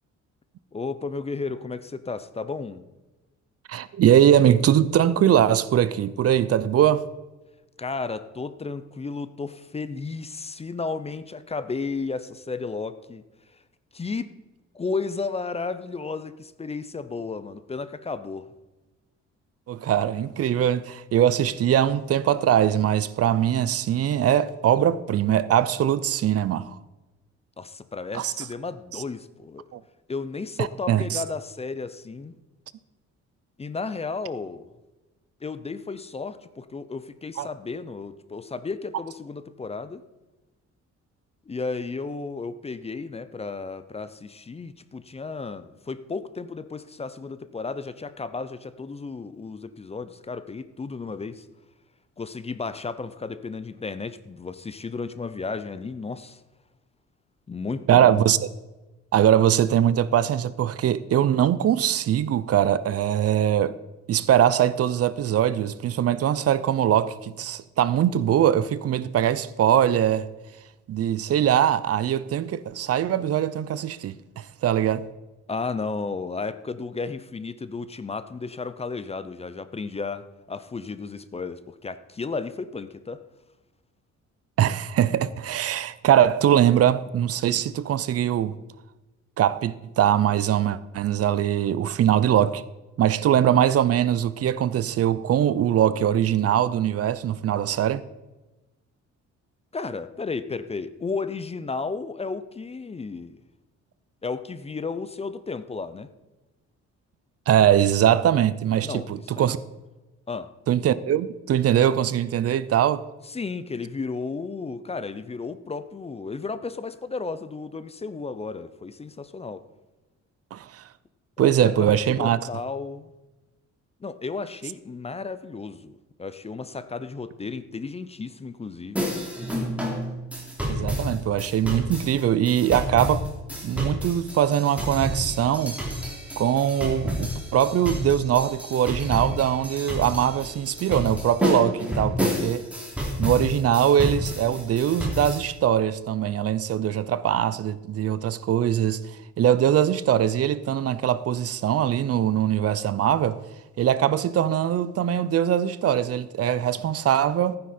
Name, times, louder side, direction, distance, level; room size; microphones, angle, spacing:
voice 1, 0.7-2.9 7.8-13.2 13.5-13.6 13.9-14.3 14.7-18.5 27.6-29.7 30.1-32.3 33.6-34.7 35.4-40.0 41.5-51.5 52.2-56.4 57.5-58.2 75.5-83.2 99.7-103.4 104.2-106.1 108.8-109.5 110.3-110.5 113.2-119.6 121.4-123.1 124.0-129.1, left 4 dB, 20° left, 0.5 m, -33 dB
voice 2, 3.7-7.1 19.7-26.8 28.1-28.4 29.7-29.8 30.6-31.2 37.4-37.5 57.9-58.4 59.1-63.8 64.1-70.3 70.9-75.1 84.6-88.5 89.4-92.6 93.0-98.0 107.5-109.6 110.7-113.0 120.5-120.8 121.4-122.4 130.7-133.3 133.6-135.8 136.4-142.6 143.2-149.0 149.4-153.4 153.8-157.6, right 10 dB, 55° right, 0.5 m, -22 dB
sound 1, 129.0-145.5, equal, 5° right, 3.0 m, -30 dB
15.0 x 9.6 x 4.3 m
cardioid pair, 125°, 29 cm